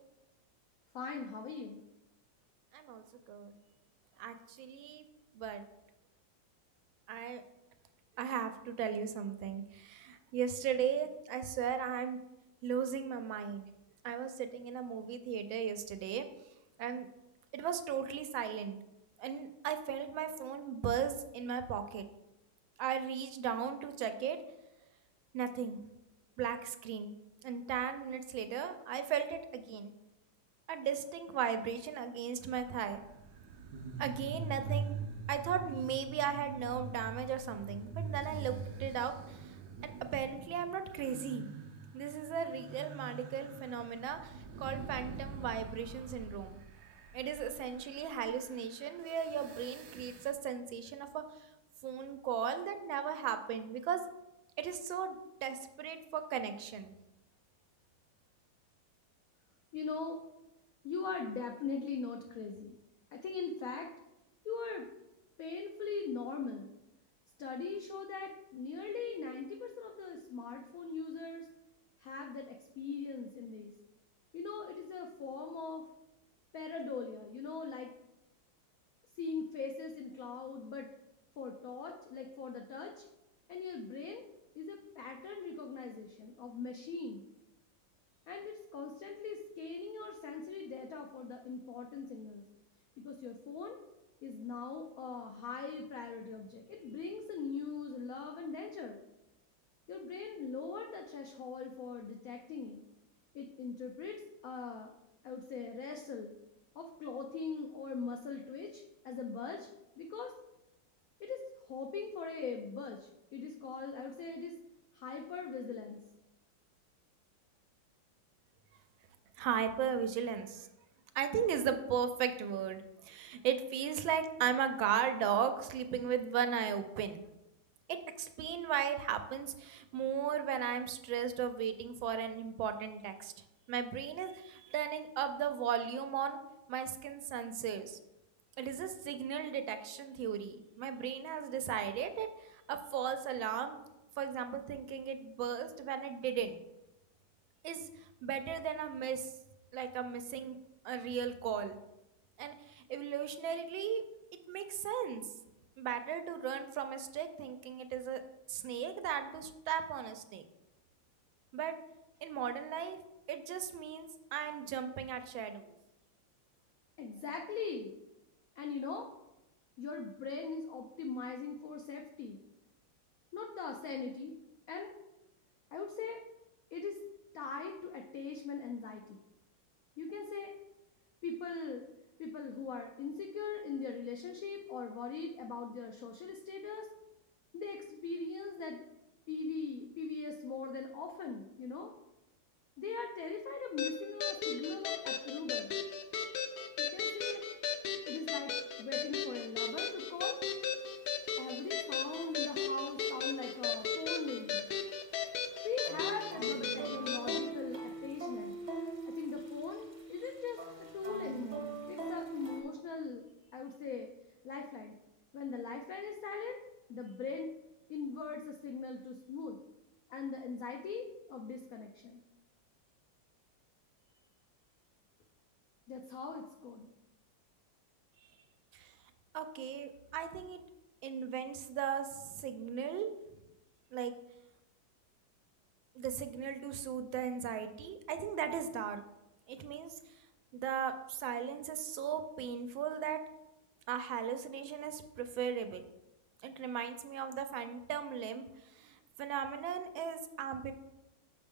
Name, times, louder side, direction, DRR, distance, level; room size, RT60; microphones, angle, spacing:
voice 1, 0.9-1.8 59.7-60.2 60.8-62.8 63.1-63.9 64.4-64.9 65.4-66.7 67.4-71.5 72.0-73.7 74.3-75.8 76.5-77.9 79.2-80.9 81.4-83.1 83.5-84.2 84.5-87.2 88.3-92.4 93.0-93.8 94.2-99.0 99.9-102.8 103.3-104.9 105.2-106.3 106.8-109.7 110.0-110.3 111.2-114.6 114.9-116.0 167.0-168.0 168.6-169.1 169.8-172.4 173.3-174.3 174.7-174.9 175.7-176.2 176.7-177.0 177.3-179.2 180.0-180.5 181.2-181.8 182.2-186.9 187.5-188.8 189.3-191.9 192.8-195.7 196.8-197.4 198.1-200.4 201.4-204.7 205.6-208.6 209.1-213.2 213.5-214.1 214.4-215.0 215.3-216.6 216.9-217.5 217.9-219.6 220.1-222.2 225.9-226.9, left 5 dB, 90° left, 3 dB, 0.7 m, -41 dB
voice 2, 2.7-3.5 4.2-5.1 5.3-5.6 7.1-7.4 8.2-12.2 12.6-13.7 14.0-16.3 16.8-17.1 17.5-18.8 19.2-22.0 22.8-24.4 25.3-25.8 26.4-27.1 27.4-29.9 30.7-33.0 34.0-35.0 35.3-38.5 38.8-39.5 39.8-41.5 41.9-46.6 47.1-51.2 51.8-54.0 54.6-56.9 119.4-120.7 121.1-127.2 127.9-133.3 133.7-136.4 136.7-138.0 138.6-143.8 144.2-146.6 147.6-147.9 148.2-149.3 149.7-150.6 150.8-151.8 152.4-154.0 154.5-155.2 155.8-158.2 158.5-160.4 161.5-161.8 162.2-163.0 163.3-165.7 228.7-228.9 229.3-230.6 231.0-233.1 233.9-234.1 236.0-239.0 239.5-239.9 240.5-243.2 243.9-245.8 246.4-248.5 248.8-250.7, right 8 dB, 90° right, 9 dB, 1.4 m, -36 dB
sound 1, 32.4-50.3, right 5 dB, 70° right, 0.9 m, -44 dB
sound 2, 193.8-207.5, left 7 dB, 75° left, 1.0 m, -36 dB
sound 3, 199.7-199.8 200.4-200.5 201.3-202.5 202.8-203.1 203.4-205.0 205.3-212.6, right 3 dB, 40° right, 0.7 m, -43 dB
6.2 x 5.2 x 3.5 m, 0.92 s
omnidirectional pair, 2.1 m